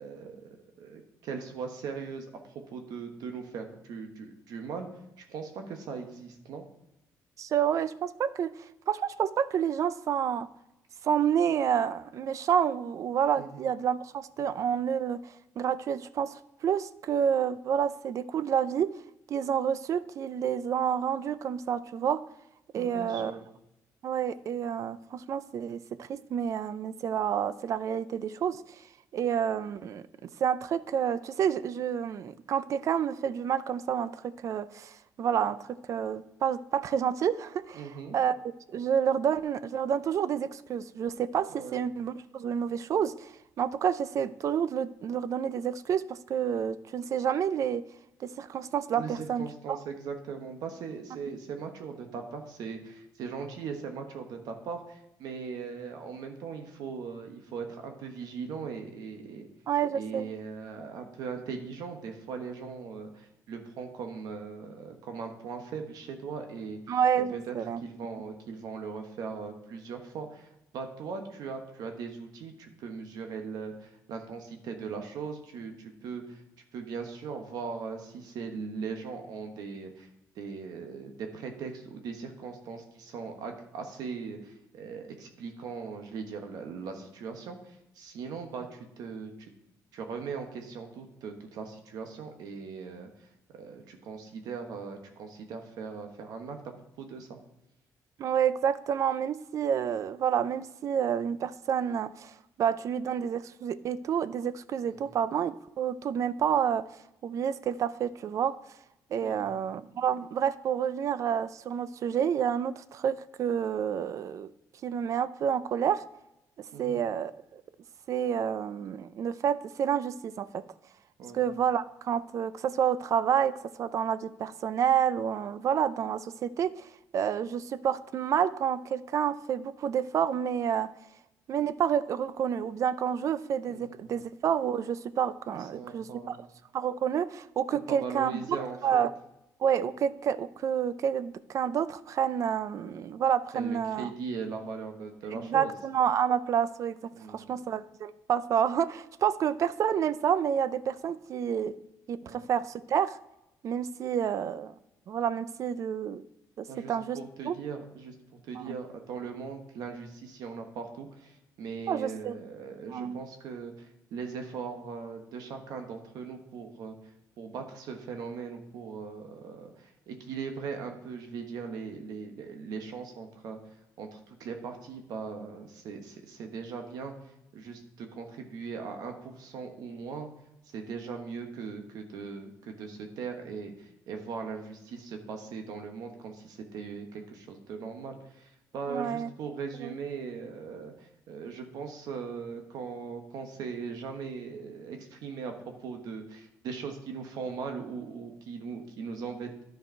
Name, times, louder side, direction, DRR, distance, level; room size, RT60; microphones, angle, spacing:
voice 1, 0.0-2.3 2.7-4.9 5.2-6.6 13.4-13.6 14.4-14.5 22.8-23.5 37.7-38.2 41.5-41.8 48.9-59.5 59.9-66.8 67.3-67.5 67.8-76.4 76.7-80.1 80.3-89.5 89.9-93.1 93.6-96.6 97.0-97.4 104.9-105.0 109.2-109.5 116.7-117.0 121.2-121.4 133.7-134.0 135.7-136.4 137.9-139.1 143.5-145.7 147.1-147.5 152.2-152.4 156.7-167.0 167.4-173.6 174.0-177.1 177.5-180.3 180.7-195.5 195.8-199.6, right 5 dB, 75° right, 4 dB, 1.2 m, -39 dB
voice 2, 7.4-10.5 11.0-18.9 19.3-22.2 22.7-23.3 24.0-28.6 29.1-38.4 38.7-43.3 43.6-47.8 48.2-49.8 59.7-60.3 66.9-67.8 98.2-102.3 102.6-106.9 107.2-108.5 109.1-114.5 114.8-116.0 116.8-117.6 118.1-120.6 121.3-123.5 123.8-126.9 127.1-130.9 131.5-136.4 136.7-139.1 139.6-144.1 145.3-147.0 147.3-151.7 152.1-153.2 153.6-154.7 155.1-156.2 156.6-157.2 157.5-157.6 158.5-158.7 161.9-162.3 162.9-163.2 188.9-189.3 189.8-190.0, right 8 dB, 55° right, 16 dB, 0.4 m, -29 dB
11.0 x 4.8 x 4.5 m, 0.89 s
cardioid pair, 115°, 7 cm